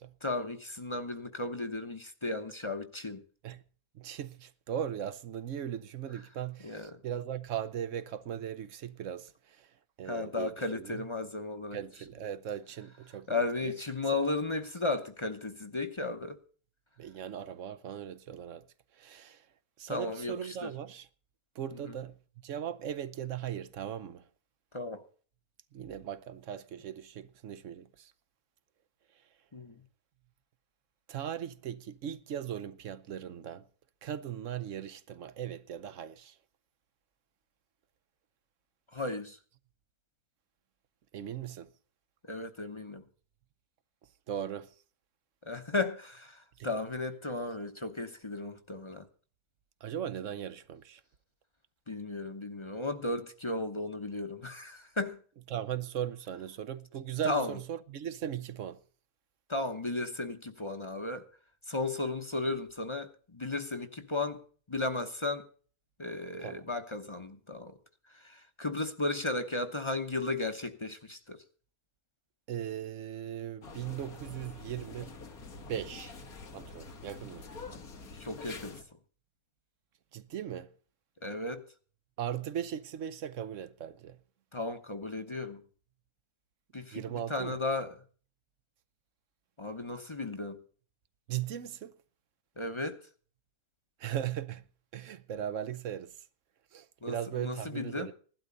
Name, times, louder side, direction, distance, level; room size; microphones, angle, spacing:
voice 1, 0.2-3.2 6.6-7.0 10.1-11.8 13.3-16.4 19.9-20.7 24.7-25.0 29.5-29.7 38.9-39.4 42.2-43.0 45.5-49.1 51.9-55.2 57.2-57.5 59.5-61.2 61.7-64.4 64.7-65.5 66.0-67.8 68.1-71.4 77.7-77.9 78.2-78.8 81.2-81.6 84.5-85.6 86.7-88.0 89.6-90.6 92.6-93.0 97.0-98.1, left 2 dB, 25° left, 0.9 m, -35 dB
voice 2, 3.9-11.1 11.7-13.7 17.0-18.7 18.9-19.5 19.8-21.1 21.5-22.2 22.4-24.3 25.7-28.1 29.1-29.2 31.1-33.6 34.0-36.4 41.1-41.7 44.3-44.7 46.6-46.7 49.8-51.0 55.5-58.8 66.4-66.6 72.5-75.1 75.6-76.2 76.5-77.5 80.1-80.7 82.2-84.2 86.9-87.6 91.3-92.0 94.0-94.6 94.9-96.3 96.7-98.1, right 10 dB, 65° right, 1.1 m, -38 dB
sound 1, 73.6-78.8, left 3 dB, 85° left, 2.2 m, -46 dB
16.5 x 12.0 x 3.9 m
omnidirectional pair, 1.5 m